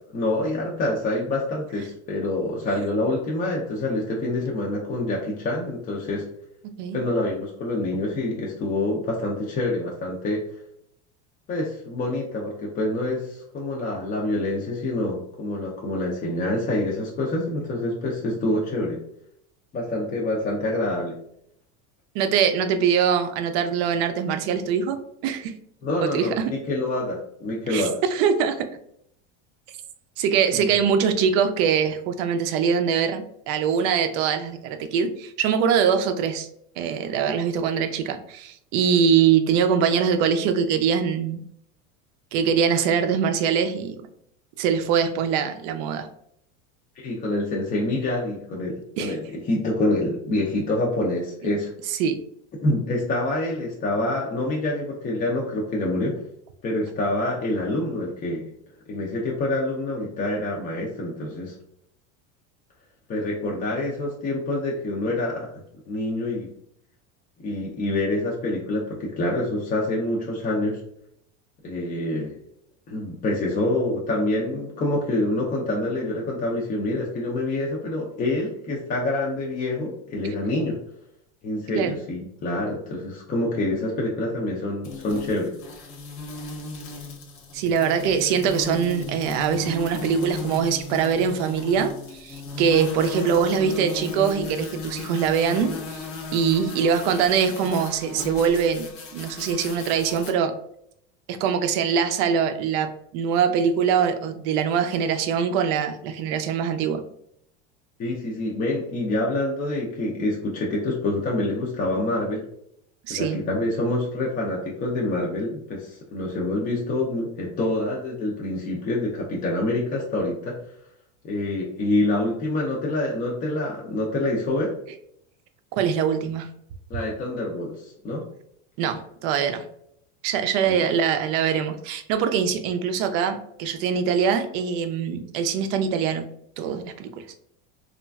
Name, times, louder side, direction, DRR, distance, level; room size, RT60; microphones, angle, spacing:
voice 1, 0.1-6.3 6.9-10.4 11.5-19.0 19.7-21.2 25.8-28.0 30.5-30.7 47.0-51.7 52.6-56.2 56.6-58.5 58.9-61.5 63.1-65.5 65.9-66.5 67.4-70.8 71.6-72.4 72.9-80.8 81.4-85.6 108.0-112.5 113.1-120.6 121.2-124.8 126.9-128.3 130.6-130.8, left 2 dB, 25° left, -3 dB, 0.4 m, -26 dB
voice 2, 22.1-25.5 26.0-26.4 27.7-28.7 30.2-36.5 36.8-41.4 42.3-44.0 44.6-46.1 49.0-49.1 51.9-52.2 81.8-82.0 87.5-98.9 99.1-100.5 101.3-107.0 113.1-113.4 125.7-126.5 128.8-129.6 130.2-136.2 136.6-137.2, right 7 dB, 60° right, 8 dB, 0.5 m, -23 dB
sound 1, 84.8-100.3, left 3 dB, 55° left, 0.9 m, -35 dB
3.0 x 2.4 x 2.2 m, 0.72 s
supercardioid pair, 125°, 35 cm